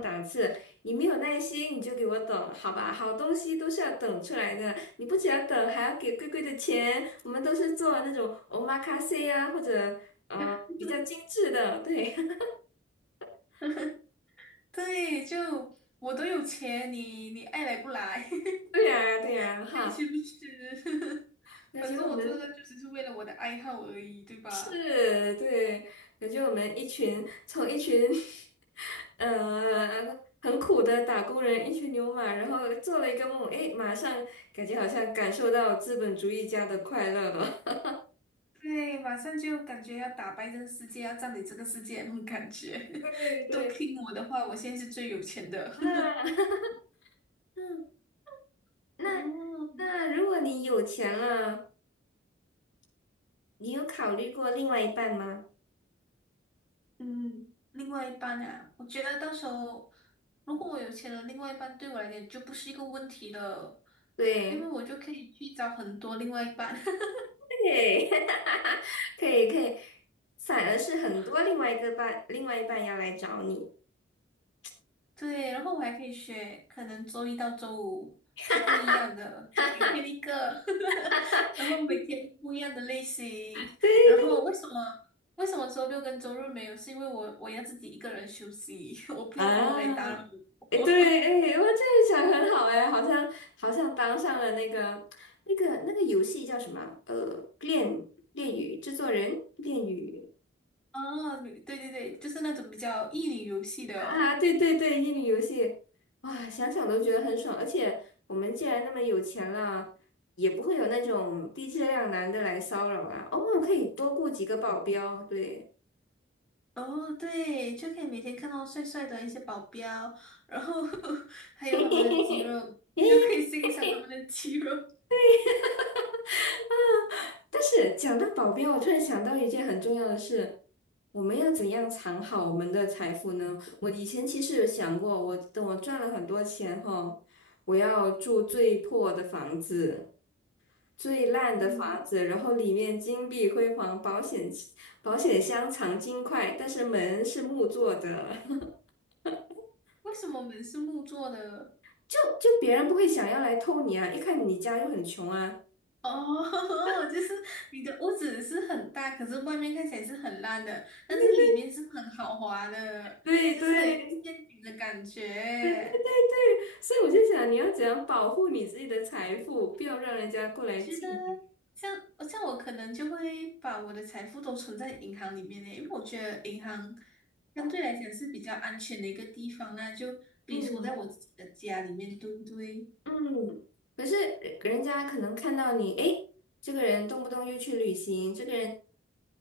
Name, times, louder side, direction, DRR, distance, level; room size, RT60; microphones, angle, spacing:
voice 1, 0.0-9.9 10.3-10.6 10.9-11.0 11.3-12.5 18.7-19.9 21.7-22.4 24.5-28.5 28.8-30.1 30.4-37.9 43.0-43.7 45.8-46.7 47.6-47.8 49.0-49.2 49.8-51.6 53.6-55.4 64.2-64.6 67.5-69.9 70.5-73.6 78.4-79.0 79.5-79.9 81.1-82.0 83.5-84.4 89.4-90.2 90.7-98.0 98.3-100.2 104.0-105.7 106.2-107.9 108.3-109.8 110.4-115.6 121.7-122.4 123.0-123.2 123.8-123.9 125.1-130.5 131.1-137.1 137.7-140.0 141.0-148.7 149.2-149.4 152.1-155.5 156.9-157.0 161.1-161.5 163.3-164.1 165.6-165.7 166.0-170.8 180.5-180.9 183.1-183.6 184.0-186.2 186.6-188.7, left 2 dB, 80° left, 4 dB, 3.2 m, -28 dB
voice 2, 10.4-11.0 13.6-14.0 14.4-15.7 16.0-18.6 19.4-24.8 38.6-46.1 48.3-48.4 49.0-49.9 57.0-60.1 60.5-63.7 64.5-67.3 71.1-71.3 75.2-78.1 78.5-85.0 85.4-90.4 90.8-91.1 100.9-104.3 116.8-122.7 123.1-124.8 141.6-142.0 150.0-151.7 156.0-163.2 163.6-165.9 170.8-171.4 171.8-177.2 177.6-180.2 180.5-182.9, equal, 5° left, -1 dB, 4.6 m, -37 dB
20.5 x 8.1 x 3.1 m, 0.34 s
head